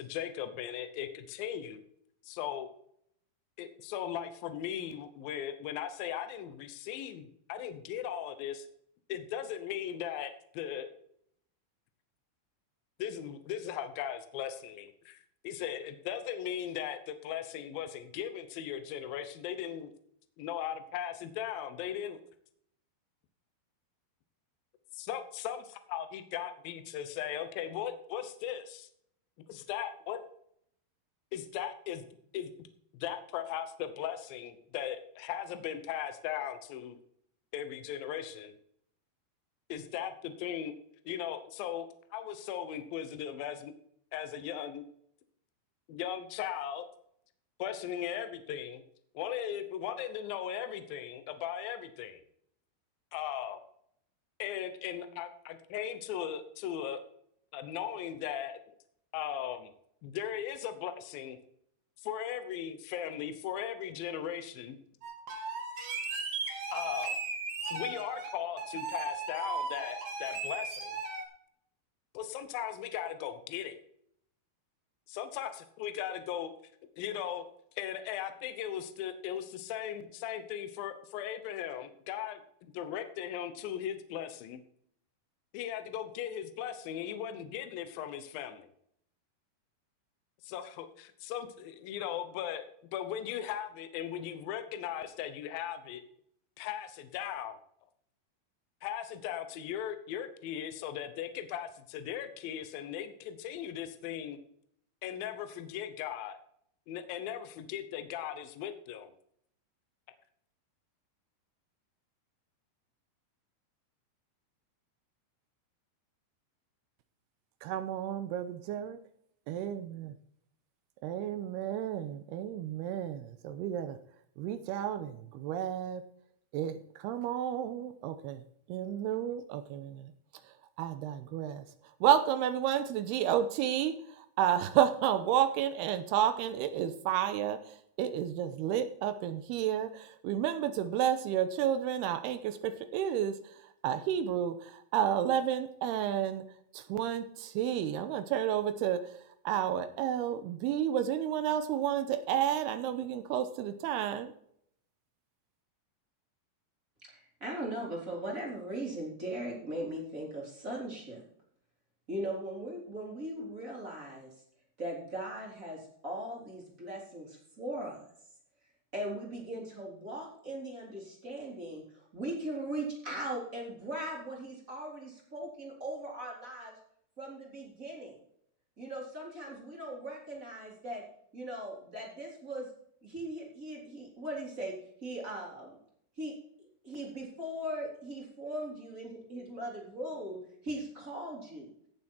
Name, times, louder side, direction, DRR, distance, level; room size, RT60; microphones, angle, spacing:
voice 1, 0.0-1.8 2.3-2.7 3.6-8.7 9.1-10.9 13.0-15.2 15.4-19.9 20.4-22.2 24.9-28.9 29.5-30.2 31.3-32.0 32.3-32.7 32.9-37.0 37.5-38.5 39.7-40.7 41.1-41.9 42.1-43.7 44.1-44.9 45.9-46.9 47.6-48.8 49.1-52.2 53.1-53.6 54.4-57.0 57.5-58.6 59.1-59.7 60.0-61.4 62.0-64.8 66.7-67.1 67.7-71.0 72.1-73.8 75.1-76.5 77.0-77.4 77.8-82.4 82.7-84.6 85.5-88.7 90.4-96.0 96.6-97.6 98.8-104.4 105.0-106.4 106.9-109.1, left 10 dB, 70° left, 10 dB, 2.5 m, -38 dB
sound 1, 65.0-71.2, right 3 dB, 55° right, 3.1 m, -36 dB
voice 2, 117.6-119.0 119.5-119.8 121.0-124.0 124.4-126.0 126.5-126.8 127.0-128.4 128.7-130.1 130.8-131.6 132.0-134.0 134.4-137.6 138.0-143.4 143.8-146.5 146.7-149.1 149.5-154.3, right 10 dB, 85° right, 10 dB, 2.6 m, -31 dB
voice 3, 157.1-161.2 162.1-164.3 164.8-168.0 168.9-176.7 177.2-178.1 178.8-181.0 181.3-182.7 183.0-184.7 185.0-185.8 186.2-186.3 186.8-191.7, right 1 dB, 20° right, -2 dB, 3.4 m, -39 dB
16.5 x 7.2 x 4.5 m, 0.69 s
omnidirectional pair, 4.8 m